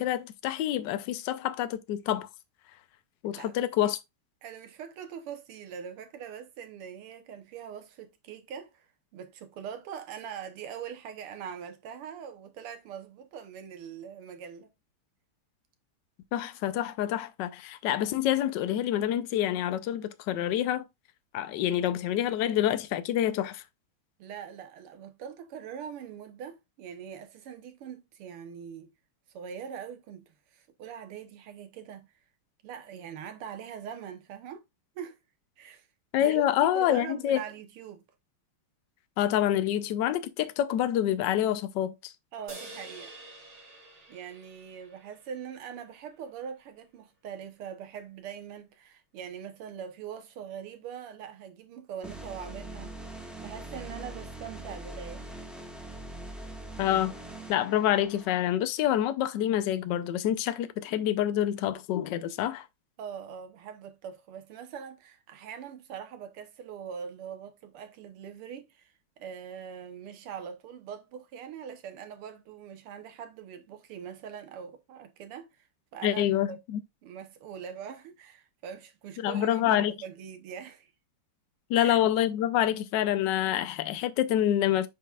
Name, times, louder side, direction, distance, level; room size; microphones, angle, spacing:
voice 1, 0.0-2.3 3.2-4.0 16.3-20.8 21.3-23.6 36.1-37.4 39.2-42.1 56.8-57.1 57.5-62.7 76.0-76.8 79.2-79.9 81.7-84.9, left 11 dB, 65° left, 1.2 m, -27 dB
voice 2, 3.3-3.9 4.4-8.9 9.1-14.7 24.2-28.9 29.3-30.2 30.5-32.1 32.6-34.6 35.0-35.2 35.6-35.9 36.2-36.4 36.7-38.0 42.3-43.1 44.1-53.0 53.4-55.3 63.0-75.7 75.9-76.6 77.0-80.9 81.7-82.0, right 8 dB, 85° right, 2.0 m, -42 dB
sound 1, 42.5-46.0, right 2 dB, 65° right, 3.5 m, -48 dB
sound 2, 52.0-58.5, right 1 dB, ahead, 0.6 m, -42 dB
8.5 x 5.2 x 2.4 m
omnidirectional pair, 2.4 m